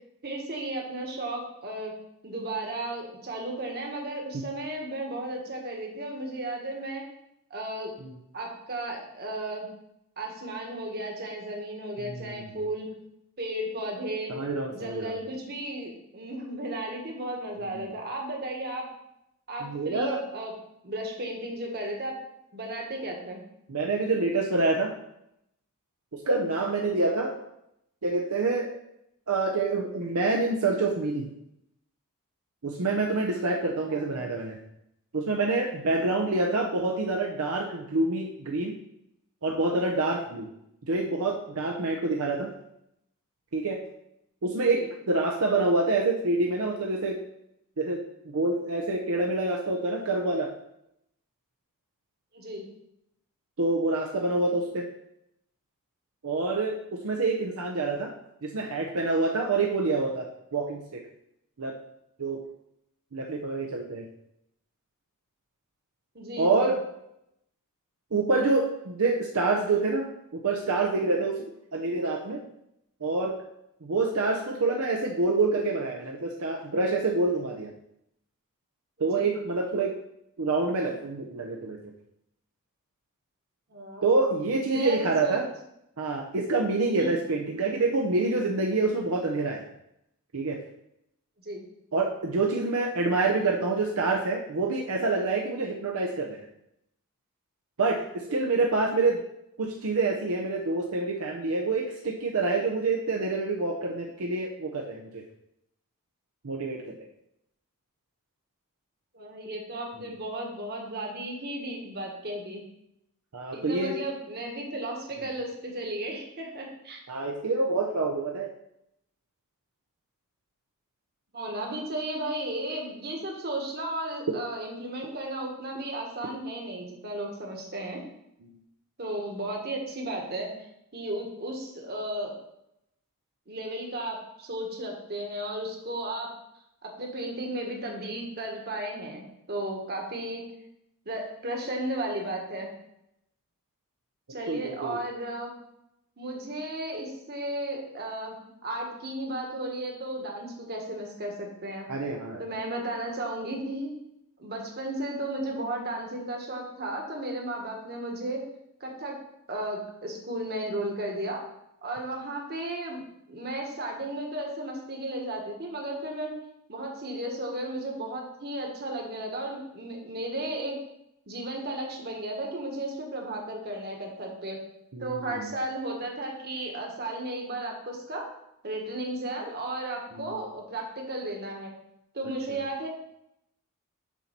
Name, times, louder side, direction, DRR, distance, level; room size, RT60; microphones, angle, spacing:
voice 1, 0.2-1.9 2.2-7.0 7.5-7.9 8.3-9.7 10.2-12.9 13.4-14.3 14.7-18.8 19.5-20.5 20.8-22.1 22.5-23.4 33.9-34.2 44.7-44.9 52.3-52.6 66.1-66.7 79.0-79.3 83.7-84.1 84.6-85.4 86.9-87.2 91.4-91.6 98.3-98.5 109.1-112.6 113.5-117.0 121.3-128.0 129.0-130.5 130.9-132.3 133.5-136.3 136.8-140.4 141.0-142.7 144.3-145.5 146.2-148.4 148.6-151.9 152.4-153.9 154.4-158.4 158.8-159.2 159.5-161.4 161.8-163.0 163.3-166.3 166.7-170.7 171.3-174.6 175.0-178.3 178.6-181.7 182.1-182.9, right 1 dB, 45° right, 1 dB, 1.5 m, -34 dB
voice 2, 12.0-12.5 14.3-15.2 17.6-17.9 19.6-20.2 23.7-24.9 26.1-27.3 28.0-28.7 29.3-31.3 32.6-34.6 35.1-38.7 39.4-40.5 40.9-42.5 43.5-43.8 44.4-47.2 47.8-50.5 53.6-54.9 56.2-56.8 57.0-58.1 58.4-61.0 61.6-61.7 62.2-62.4 63.1-64.1 66.4-66.8 68.1-70.1 70.3-72.4 73.0-73.3 73.8-77.7 79.0-79.9 80.4-81.8 84.0-85.5 86.0-89.6 90.3-90.6 91.9-96.4 97.8-99.2 99.6-105.2 106.4-106.9 113.3-113.9 117.1-118.5 144.5-145.0 151.9-152.4 174.9-175.5 180.1-180.3 182.5-182.6, right 3 dB, 70° right, 0 dB, 0.7 m, -27 dB
7.1 x 4.3 x 5.9 m, 0.80 s
head